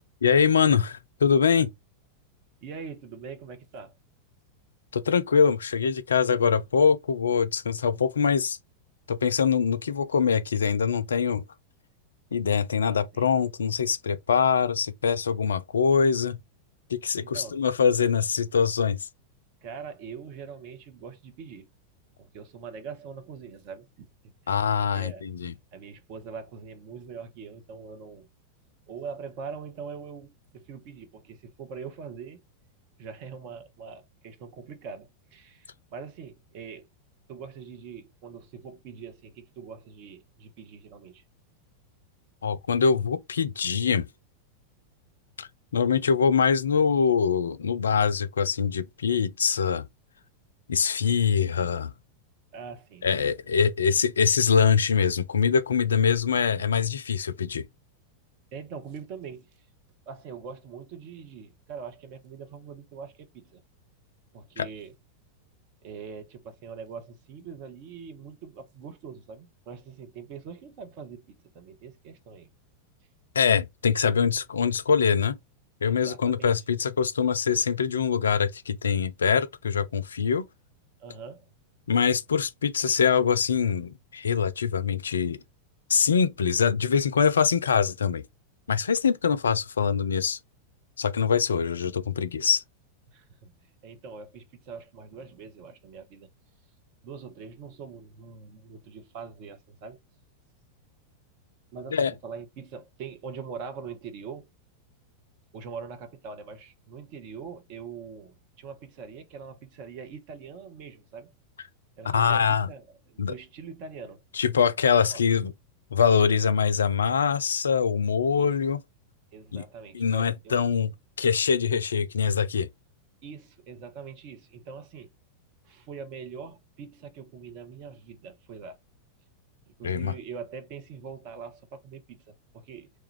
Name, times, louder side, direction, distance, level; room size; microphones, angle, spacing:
voice 1, 0.2-1.7 4.9-8.6 9.1-11.4 12.3-16.4 16.9-19.0 24.5-25.5 42.4-44.1 45.4-49.9 50.7-51.9 53.0-57.6 64.6-64.7 73.4-75.4 75.8-80.5 81.9-85.4 85.9-88.2 88.7-90.4 91.0-92.6 101.9-102.1 112.0-112.7 113.2-113.3 114.4-115.5 115.9-118.8 119.5-119.6 119.9-120.9 121.2-122.7 129.8-130.1, left 6 dB, 70° left, 0.3 m, -23 dB
voice 2, 2.6-3.9 12.8-13.3 17.2-17.6 19.6-21.7 22.2-24.1 24.8-25.2 25.7-28.3 28.9-32.4 33.0-36.9 37.3-41.2 52.5-53.3 58.5-59.7 60.1-63.6 64.3-64.9 65.8-72.5 75.8-76.5 81.0-81.5 93.1-93.5 93.8-96.3 97.0-100.0 101.7-104.5 105.5-111.3 112.0-114.2 115.1-115.2 118.3-118.6 119.3-120.5 123.2-125.1 125.6-128.8 129.7-132.9, right 6 dB, 45° right, 0.7 m, -43 dB
3.1 x 2.3 x 3.0 m
figure-of-eight pair, 90°, 0 cm